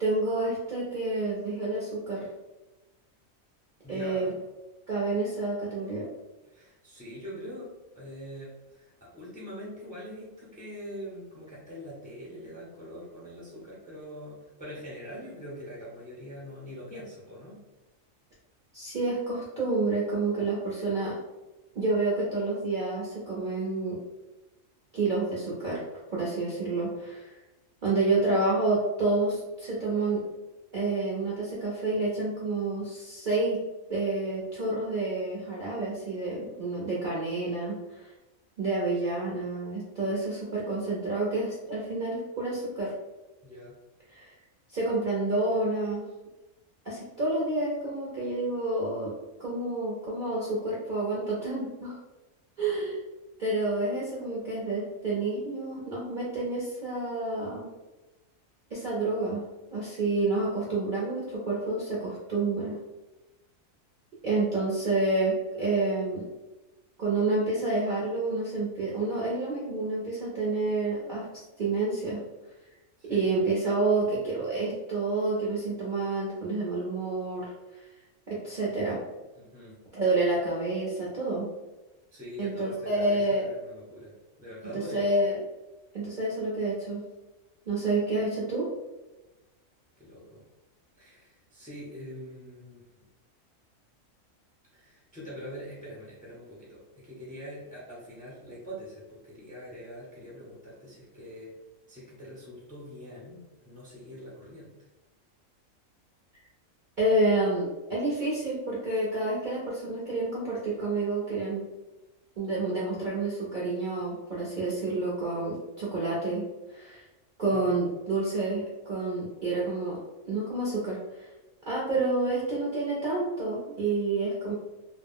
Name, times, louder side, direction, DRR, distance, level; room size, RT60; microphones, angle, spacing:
voice 1, 0.0-2.3 3.9-4.3 4.9-6.1 18.7-21.2 21.7-24.0 24.9-25.8 26.1-27.3 27.8-30.2 30.7-33.6 33.9-38.1 38.6-42.9 44.1-44.3 44.7-46.1 46.8-49.1 49.4-52.0 52.6-53.0 53.4-57.7 58.7-59.4 59.7-62.8 64.2-66.3 67.0-71.3 71.6-72.2 73.0-77.8 78.3-79.0 79.9-81.5 82.4-83.5 84.7-85.4 85.9-87.0 87.7-88.7 107.0-111.6 112.4-116.4 116.7-117.0 117.4-121.3 121.7-124.5, right 2 dB, 50° right, -6 dB, 0.6 m, -29 dB
voice 2, 3.8-4.4 6.5-17.6 43.4-43.7 73.0-73.3 79.3-79.8 82.1-84.1 84.4-85.1 90.0-90.4 91.0-93.1 94.7-101.5 101.9-104.9 117.5-117.7, equal, 10° left, -6 dB, 0.6 m, -43 dB
2.3 x 2.0 x 3.5 m, 1.1 s
omnidirectional pair, 1.4 m